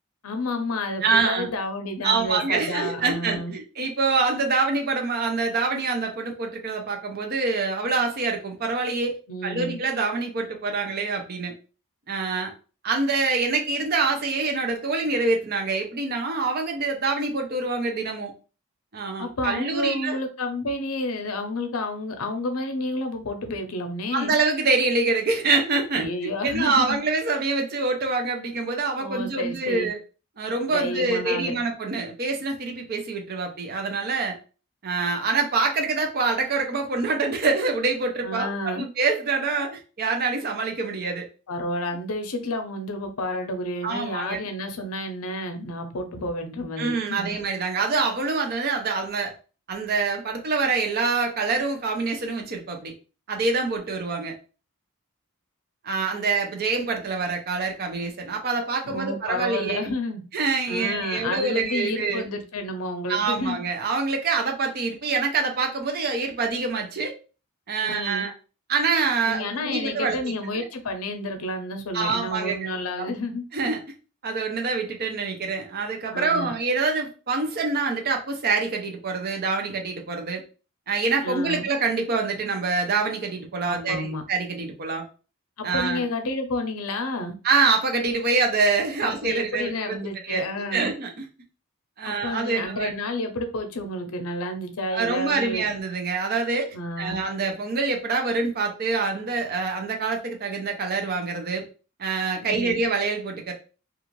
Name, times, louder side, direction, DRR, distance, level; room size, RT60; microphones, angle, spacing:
voice 1, 0.2-3.5 9.3-9.8 19.2-24.3 25.9-27.0 29.0-29.9 30.7-31.5 38.2-38.9 41.5-47.3 58.8-60.2 60.7-63.6 67.8-68.3 69.2-73.4 76.1-76.5 81.2-81.6 83.7-84.2 85.6-87.3 89.0-90.9 92.0-95.7 96.7-97.2 102.4-102.8, left 1 dB, 75° left, 6 dB, 0.6 m, -30 dB
voice 2, 1.0-1.5 2.0-9.1 9.4-11.5 12.1-12.5 12.8-18.3 18.9-20.2 24.1-26.1 26.4-30.0 30.4-34.4 34.8-41.3 43.8-44.4 46.8-49.3 49.7-52.9 53.3-54.3 55.8-59.9 60.3-62.3 63.1-67.1 67.7-68.3 68.7-70.6 71.9-73.1 73.5-73.8 74.2-80.4 80.9-85.0 85.6-86.0 87.4-90.0 90.2-91.3 92.0-92.9 94.9-96.7 97.0-101.6 102.0-103.5, right 4 dB, 45° right, 3 dB, 0.5 m, -25 dB
2.5 x 2.4 x 3.0 m, 0.35 s
head